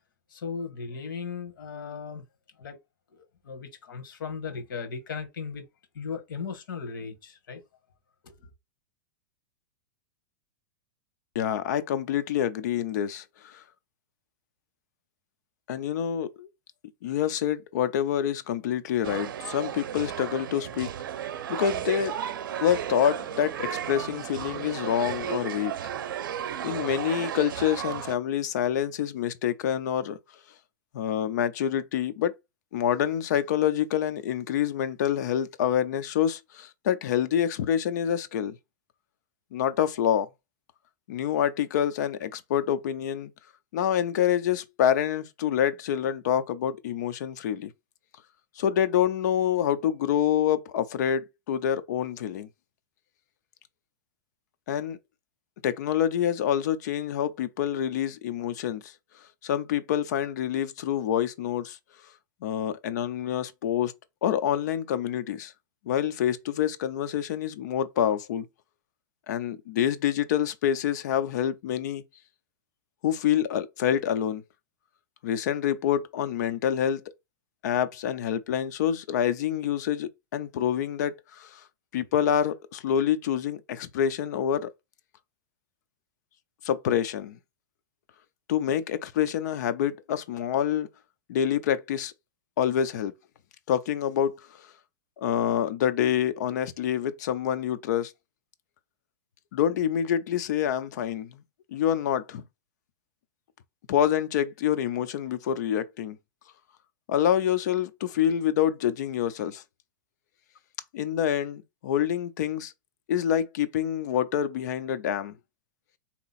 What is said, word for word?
So relieving, um like uh, which comes from the rec- reconnecting with your emotional rage, right? Yeah, I completely agree in this. And you know, you have said whatever is completely right. Some people struggle to speak because they were taught that expressing feeling is wrong or weak. In many cultures and families, silence is mistaken or uh, maturity, but modern psychological and increased mental health awareness shows that healthy expression is a skill, not a flaw. New articles and expert opinion now encourages parents to let children talk about emotion freely. So they don't know how to grow up afraid to their own feeling. And technology has also changed how people release emotions. Some people find relief through voice notes, uh, anonymous posts, or online communities, while face-to-face conversation is more powerful. And these digital spaces have helped many who feel uh, felt alone. Recent report on mental health apps and helpline shows rising usage and proving that people are slowly choosing expression over suppression. To make expression a habit, a small daily practice always help. Talking about uh, the day honestly with someone you trust. Don't immediately say I'm fine. You are not. Pause and check your emotion before reacting. Allow yourself to feel without judging yourself. In the end, holding things is like keeping water behind a dam.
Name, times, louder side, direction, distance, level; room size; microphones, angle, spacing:
voice 1, 0.3-2.2 2.6-2.8 3.1-5.7 5.9-7.6 8.2-8.5, left 5 dB, 90° left, 1.2 m, -37 dB
voice 2, 11.3-13.6 15.7-16.5 17.0-20.9 21.5-22.1 22.6-25.7 26.6-30.2 30.9-32.3 32.7-38.6 39.5-40.3 41.1-43.3 43.7-47.7 48.6-52.5 54.7-55.0 55.6-58.9 59.4-61.8 62.4-63.9 64.2-65.5 65.9-68.5 69.3-72.0 73.0-74.4 75.2-77.0 77.6-81.6 81.9-84.7 86.6-87.4 88.5-90.9 91.3-92.1 92.6-93.1 93.7-94.3 95.2-98.1 99.5-101.3 101.7-102.4 103.9-106.2 107.1-109.6 110.9-112.7 113.1-115.3, left 9 dB, 60° left, 0.5 m, -27 dB
sound 1, 19.0-28.2, right 10 dB, 85° right, 0.5 m, -34 dB
4.0 x 2.9 x 4.1 m
supercardioid pair, 170°, 11 cm